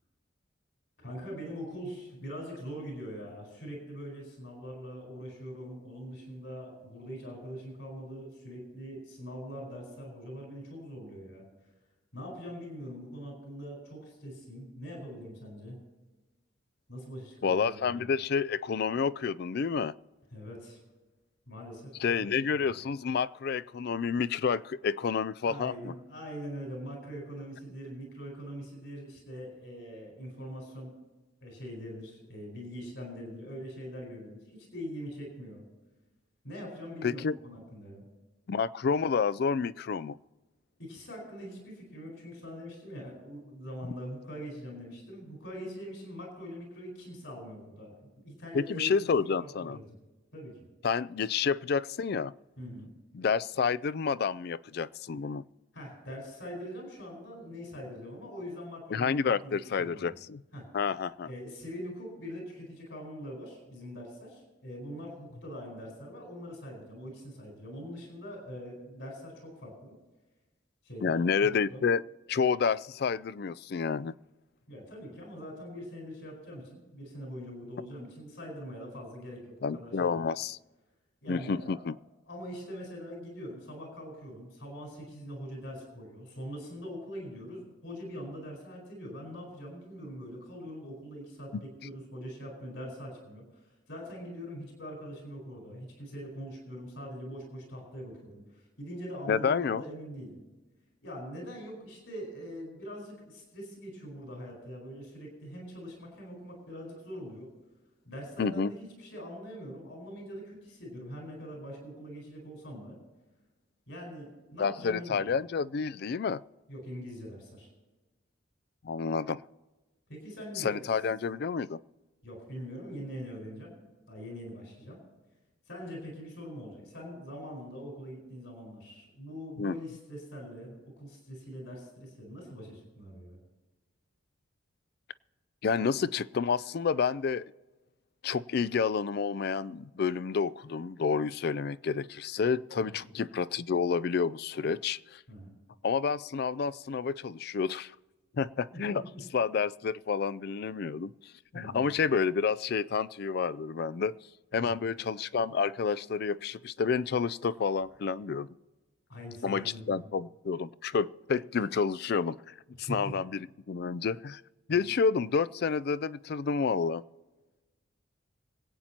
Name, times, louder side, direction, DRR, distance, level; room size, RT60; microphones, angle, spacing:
voice 1, 1.0-11.4 12.1-15.8 16.9-18.0 20.3-20.8 21.5-22.7 25.4-30.9 31.4-34.4 34.7-35.6 36.4-38.0 40.8-48.9 49.2-49.9 50.3-50.5 52.6-52.9 55.7-60.1 60.5-60.7 61.2-69.9 70.8-71.8 74.7-80.2 81.2-81.9 82.3-93.4 93.9-100.4 101.0-107.5 108.1-113.0 113.9-115.3 116.7-117.7 120.1-120.8 122.2-123.7 124.1-125.0 125.7-133.4 142.9-143.1 145.3-145.6 148.7-149.2 151.5-151.9 154.6-154.8 159.1-160.1 162.8-163.1 164.7-164.9, equal, 70° left, 0 dB, 4.5 m, -43 dB
voice 2, 17.4-19.9 22.0-25.9 37.0-37.4 38.5-40.2 48.5-49.8 50.8-52.3 53.1-55.4 58.9-60.4 60.7-61.3 71.0-72.0 72.3-74.1 79.6-80.6 81.3-82.0 99.3-99.8 108.4-108.7 114.6-116.4 118.8-119.4 120.6-121.8 129.6-129.8 135.6-137.5 138.2-145.2 145.8-147.9 148.3-149.0 149.3-151.1 151.5-154.2 154.5-158.5 159.4-164.4 164.7-167.0, left 5 dB, 55° left, 19 dB, 0.4 m, -29 dB
26.0 x 8.9 x 2.9 m, 1.2 s
head